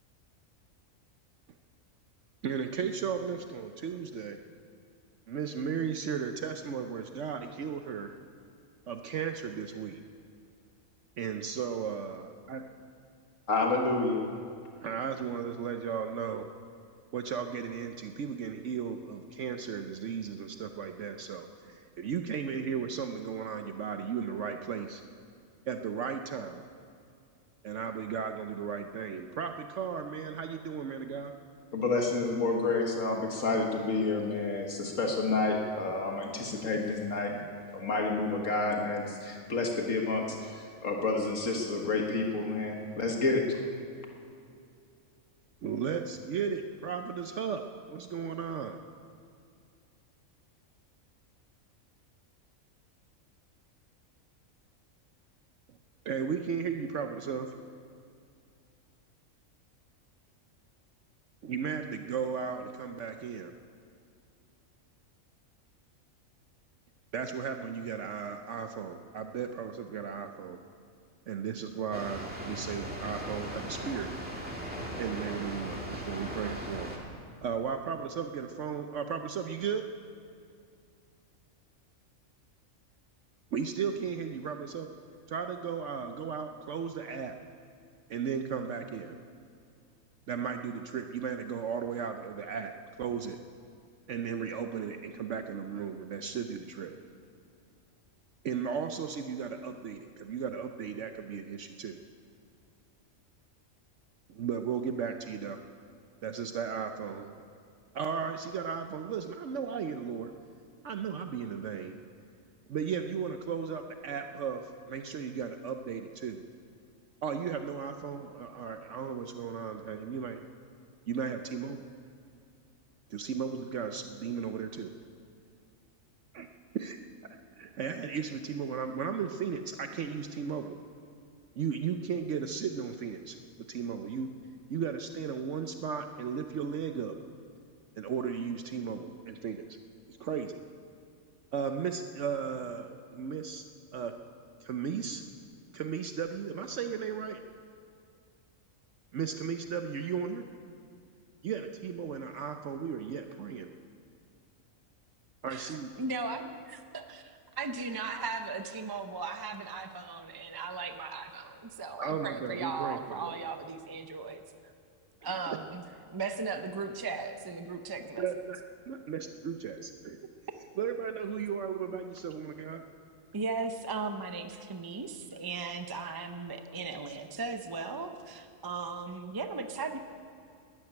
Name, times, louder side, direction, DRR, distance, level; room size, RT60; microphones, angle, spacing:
voice 1, 2.4-4.4 5.3-8.1 8.9-10.0 11.2-12.2 12.5-12.6 14.7-16.5 17.1-25.0 25.7-26.6 27.6-31.3 45.6-48.8 56.0-57.5 61.4-63.5 67.1-70.6 71.3-74.1 75.0-76.9 77.4-79.9 83.5-84.9 85.3-87.4 88.1-89.2 90.3-93.4 94.1-97.0 98.4-102.0 104.3-105.6 106.2-107.4 107.9-110.3 110.8-112.0 112.7-116.4 117.2-120.4 121.1-121.9 123.1-124.9 126.3-126.5 126.7-127.0 127.6-130.8 131.6-133.4 133.7-134.3 134.7-137.1 138.0-139.8 140.2-140.6 141.5-143.6 143.9-144.1 144.6-145.2 145.7-147.4 149.1-150.5 151.4-153.7 155.4-155.9 162.0-163.4 165.5-165.6 168.2-170.2 170.8-172.9, right 7 dB, 65° right, 6 dB, 1.0 m, -35 dB
voice 2, 13.5-14.3 31.7-37.4 37.7-43.6, left 3 dB, 70° left, 1 dB, 1.8 m, -29 dB
Water, 71.9-77.0, equal, 5° right, 2.2 m, -38 dB
voice 3, 155.5-156.5 157.6-164.4 165.2-168.2 173.3-180.0, right 4 dB, 25° right, 7 dB, 0.5 m, -37 dB
13.0 x 9.9 x 9.8 m, 2.4 s
omnidirectional pair, 1.4 m